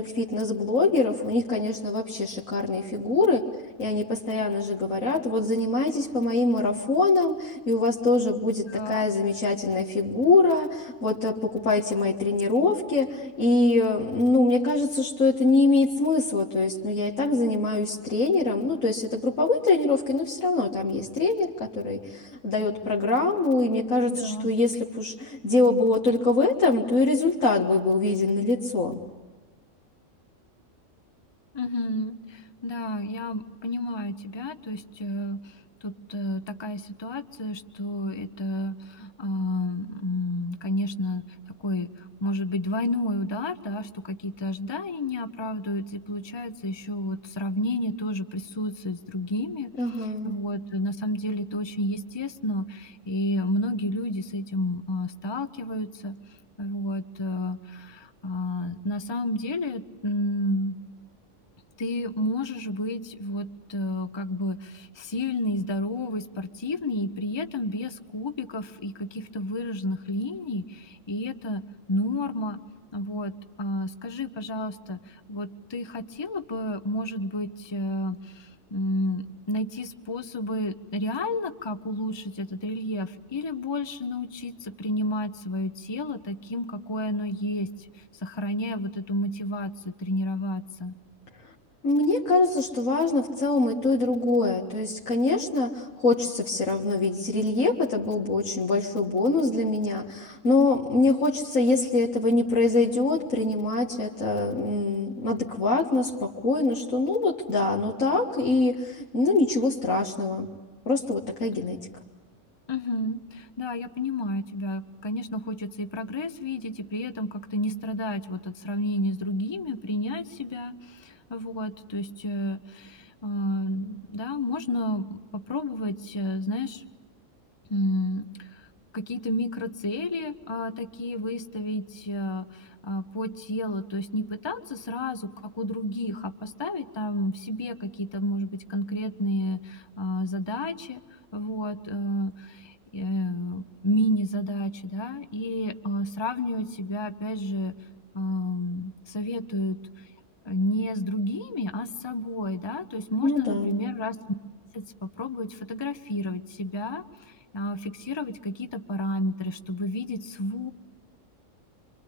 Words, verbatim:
фитнес-блогеров, у них, конечно, вообще шикарные фигуры, и они постоянно же говорят, вот занимайтесь по моим марафонам, и у вас тоже будет такая замечательная фигура, вот покупайте мои тренировки, и, ну, мне кажется, что это не имеет смысла, то есть, ну, я и так занимаюсь тренером, ну, то есть это групповые тренировки, но все равно там есть тренер, который дает программу, и мне кажется, что если бы уж дело было только в этом, то и результат бы был виден налицо. Мгм. Да, я понимаю тебя. То есть э, тут э, такая ситуация, что это, а, м, конечно, такой, может быть, двойной удар, да, что какие-то ожидания не оправдываются, и получается еще вот сравнение тоже присутствует с другими. Ага. Вот, на самом деле это очень естественно, и многие люди с этим а, сталкиваются. Вот, э, а, на самом деле, м, ты можешь быть вот э, как бы сильный, здоровый, спортивный, и при этом без кубиков и каких-то выраженных линий, и это норма. Вот. А, скажи, пожалуйста, вот ты хотела бы, может быть, э, м, найти способы реально, как улучшить этот рельеф, или больше научиться принимать свое тело таким, какое оно есть, сохраняя вот эту мотивацию тренироваться? Мне кажется, что важно в целом и то, и другое. То есть, конечно, хочется все равно видеть рельеф, это был бы очень большой бонус для меня, но мне хочется, если этого не произойдет, принимать это м, адекватно, спокойно, что ну вот да, ну так, и ну ничего страшного. Просто вот такая генетика. Мгм. Да, я понимаю тебя. Конечно, хочется и прогресс видеть, и при этом как-то не страдать вот от сравнения с другими, принять себя. Вот, то есть, э, а, да, можно попробовать, э, знаешь, м, какие-то микроцели а, такие выставить а, а, по телу, то есть не пытаться сразу, как у других, а поставить там в себе какие-то, может быть, конкретные а, задачи, вот, э, э, мини-задачи, да, и а, сравнивать себя, опять же, ам, советуют не с другими, а с собой, да, то есть Ну можно, да. например, раз в месяц попробовать фотографировать себя, а, фиксировать какие-то параметры, чтобы видеть свой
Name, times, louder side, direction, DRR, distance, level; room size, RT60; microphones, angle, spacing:
voice 1, 0.0-3.4 3.8-29.0 49.8-50.3 91.8-110.5 110.9-111.8 153.2-153.8, left 3 dB, 85° left, -1 dB, 2.1 m, -24 dB
voice 2, 8.7-9.0 24.1-24.5 31.5-41.2 41.6-56.2 56.6-60.8 61.8-71.6 71.9-72.6 72.9-73.3 73.6-87.9 88.2-90.9 112.7-126.8 127.7-128.6 128.9-135.3 135.6-141.0 141.3-147.7 148.1-149.8 150.4-154.2 154.7-160.7, left 1 dB, 25° left, 10 dB, 0.8 m, -31 dB
26.0 x 25.0 x 8.5 m, 1.3 s
omnidirectional pair, 1.4 m